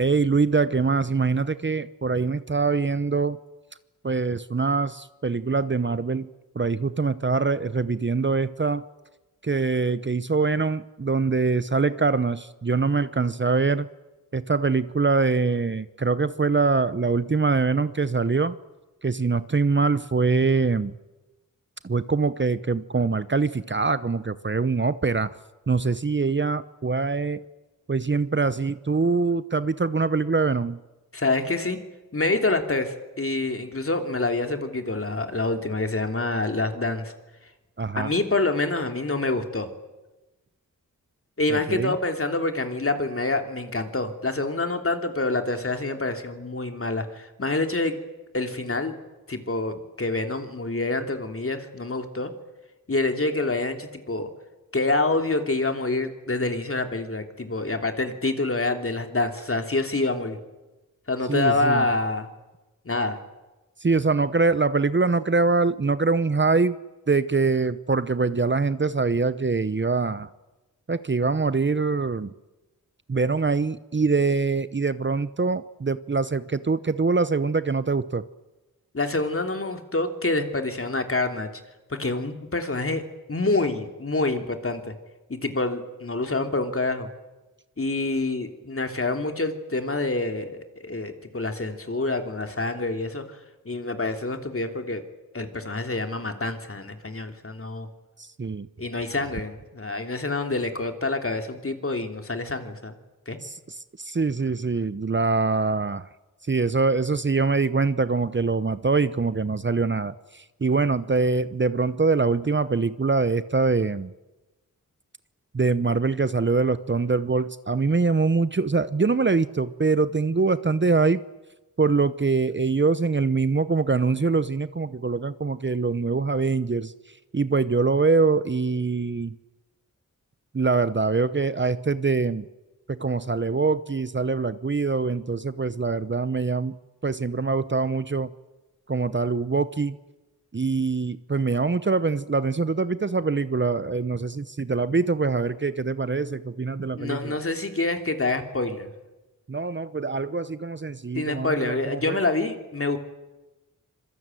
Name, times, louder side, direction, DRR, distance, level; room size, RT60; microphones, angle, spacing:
voice 1, 0.0-3.4 4.0-6.3 6.5-8.8 9.4-13.9 14.3-18.5 19.0-21.0 21.8-25.3 25.7-27.4 27.9-30.8 37.8-38.1 41.5-42.0 61.3-61.8 63.8-66.8 67.1-70.3 70.9-72.3 73.1-78.2 98.2-98.7 103.4-106.0 106.5-114.1 115.5-121.2 121.8-126.9 127.3-129.3 130.5-132.5 132.9-136.7 137.0-138.3 138.9-139.9 140.5-147.4 149.5-152.2, right 4 dB, 35° right, 14 dB, 0.9 m, -24 dB
voice 2, 31.1-31.8 32.1-37.1 37.9-39.7 41.4-47.9 48.3-49.0 49.3-52.3 52.9-54.3 54.7-60.4 61.1-62.3 62.8-63.2 78.9-81.5 81.9-83.0 83.3-84.9 85.3-87.1 87.8-93.3 93.6-95.0 95.3-97.9 98.8-102.9 103.3-103.4 147.0-148.9 151.1-153.0, left 2 dB, 40° left, 6 dB, 3.2 m, -27 dB
25.5 x 23.0 x 9.2 m, 1.1 s
wide cardioid pair, 65°, 33 cm